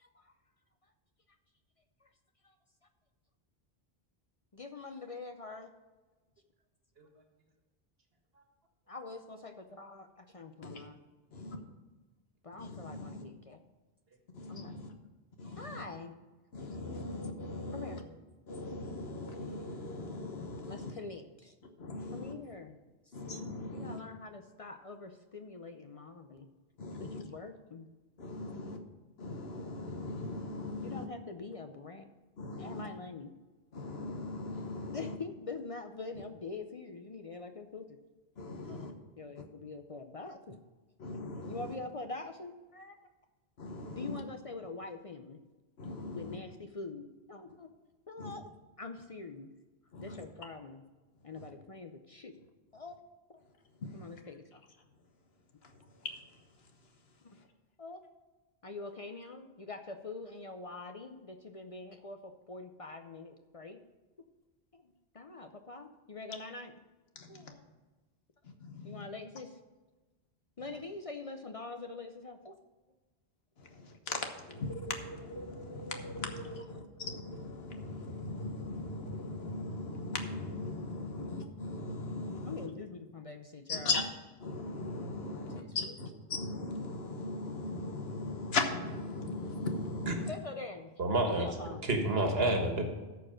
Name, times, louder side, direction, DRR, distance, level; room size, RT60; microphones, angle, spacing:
voice 1, 0.0-0.3 2.4-2.5 4.5-5.7 8.9-11.0 12.4-13.6 14.5-14.7 15.6-16.1 17.7-18.0 20.7-21.5 22.1-22.8 23.7-26.5 27.0-27.9 28.5-28.8 30.8-32.1 32.6-33.3 34.9-38.0 38.6-38.9 39.2-40.6 41.5-43.0 43.9-45.4 46.1-47.7 48.1-48.5 48.8-49.5 50.0-50.8 51.2-52.3 52.7-53.0 53.3-53.4 53.9-54.6 57.8-58.0 58.6-63.8 64.7-64.8 65.1-66.7 67.3-67.7 68.8-69.6 70.6-72.5 74.5-74.6 81.2-81.3 82.4-83.9 85.3-85.9 90.3-90.9 91.3-91.8, left 3 dB, 40° left, 6 dB, 0.6 m, -44 dB
voice 2, 12.6-13.2 14.3-14.9 15.4-15.8 16.5-18.0 18.5-20.9 21.8-22.3 23.1-24.0 26.8-27.2 28.2-28.8 29.2-31.1 32.4-32.8 33.7-35.0 38.4-38.9 41.0-41.7 43.6-44.2 45.8-46.4 48.2-48.3 49.9-50.2 53.8-54.1 67.2-67.4 68.6-69.1 73.7-82.7 83.7-84.0 84.4-90.3, left 2 dB, 80° left, 5 dB, 1.4 m, -39 dB
voice 3, 91.0-92.8, right 2 dB, 75° right, 4 dB, 1.7 m, -29 dB
13.5 x 4.7 x 6.2 m, 1.2 s
omnidirectional pair, 1.0 m